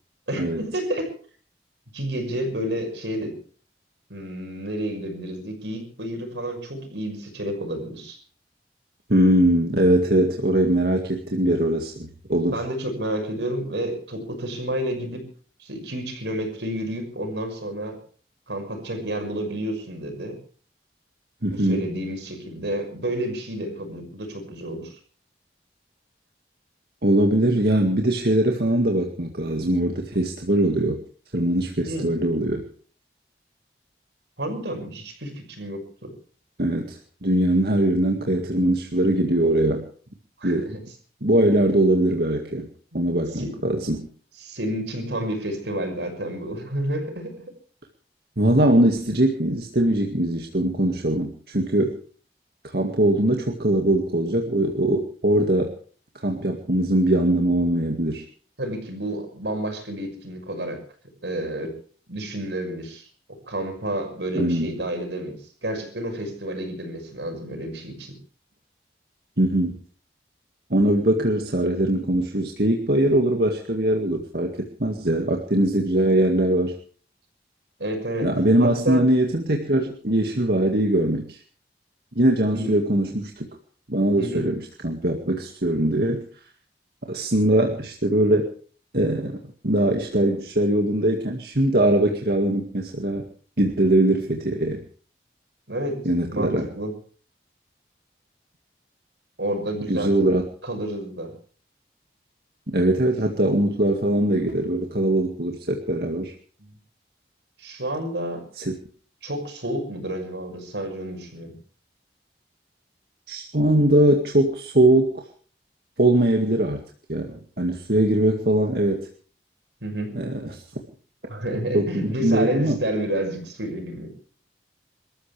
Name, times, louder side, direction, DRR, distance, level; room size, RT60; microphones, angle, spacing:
voice 1, 0.3-1.1 1.9-3.3 4.1-8.2 12.5-15.2 15.6-18.0 18.5-20.4 21.5-24.9 31.8-32.1 34.4-36.1 40.4-40.8 42.9-43.1 43.3-43.5 44.4-47.3 58.6-60.8 61.2-61.7 62.1-68.2 77.8-78.3 78.6-79.0 82.5-82.8 84.2-84.4 95.7-96.0 96.3-96.9 99.4-100.2 100.6-101.3 106.6-106.7 107.6-108.4 109.2-111.6 119.8-120.1 121.3-124.1, right 1 dB, 90° right, 4 dB, 6.1 m, -30 dB
voice 2, 9.1-12.6 21.4-21.9 27.0-31.0 31.3-32.6 36.6-39.9 40.4-40.8 41.2-42.7 42.9-44.1 48.4-52.0 52.6-55.7 56.2-58.2 64.4-64.7 69.4-69.8 70.7-76.7 78.2-81.4 82.2-83.5 83.9-86.3 87.1-88.5 88.9-89.4 89.6-93.3 93.6-94.8 96.1-96.7 99.9-100.4 102.7-106.3 108.6-108.7 113.3-115.2 116.0-116.8 117.1-119.1 120.2-120.6 121.7-122.8, right 1 dB, 60° right, 2 dB, 2.0 m, -21 dB
28.0 x 14.0 x 3.4 m, 0.43 s
head